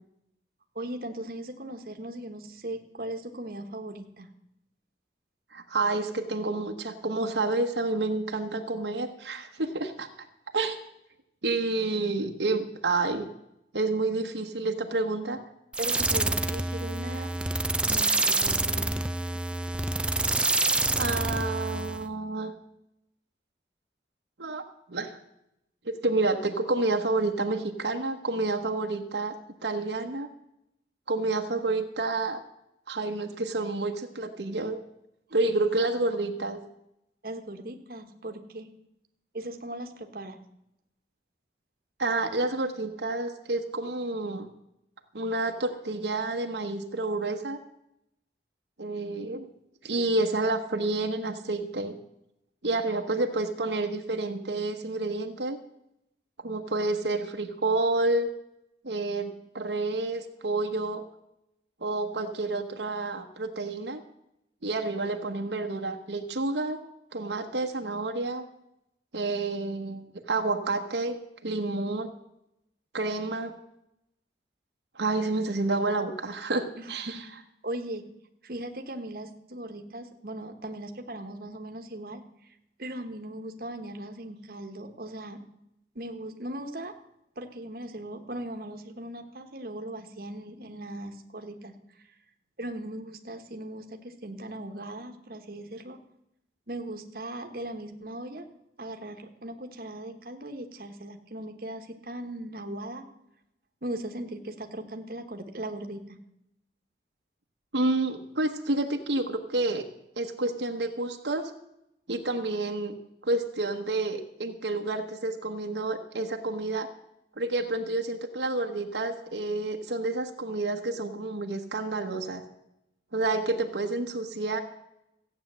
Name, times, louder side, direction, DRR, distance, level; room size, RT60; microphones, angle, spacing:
voice 1, 0.7-4.3 15.8-17.3 17.9-19.0 37.2-38.7 39.3-40.4 76.8-78.0 78.4-82.2 82.8-85.4 85.9-86.9 87.4-92.0 92.6-96.0 96.7-98.5 98.8-103.0 103.8-106.2, right 1 dB, 55° right, 5 dB, 1.3 m, -38 dB
voice 2, 5.5-10.1 10.5-10.8 11.4-13.3 13.7-15.4 21.0-22.5 24.4-25.2 25.8-29.3 29.6-30.3 31.1-32.4 32.9-34.8 35.3-36.6 42.0-44.5 45.1-47.6 48.8-49.5 49.8-52.0 52.6-55.6 56.4-58.3 58.8-61.0 61.8-64.0 64.6-66.8 67.1-68.4 69.1-71.2 71.4-72.1 72.9-73.5 74.9-77.2 107.7-109.8 110.2-111.5 112.1-113.0 113.2-116.9 117.4-122.4 123.1-124.6, right 2 dB, 80° right, 3 dB, 1.2 m, -29 dB
sound 1, 15.7-22.1, right 2 dB, 5° right, 0.4 m, -27 dB
15.0 x 8.7 x 7.5 m, 0.83 s
head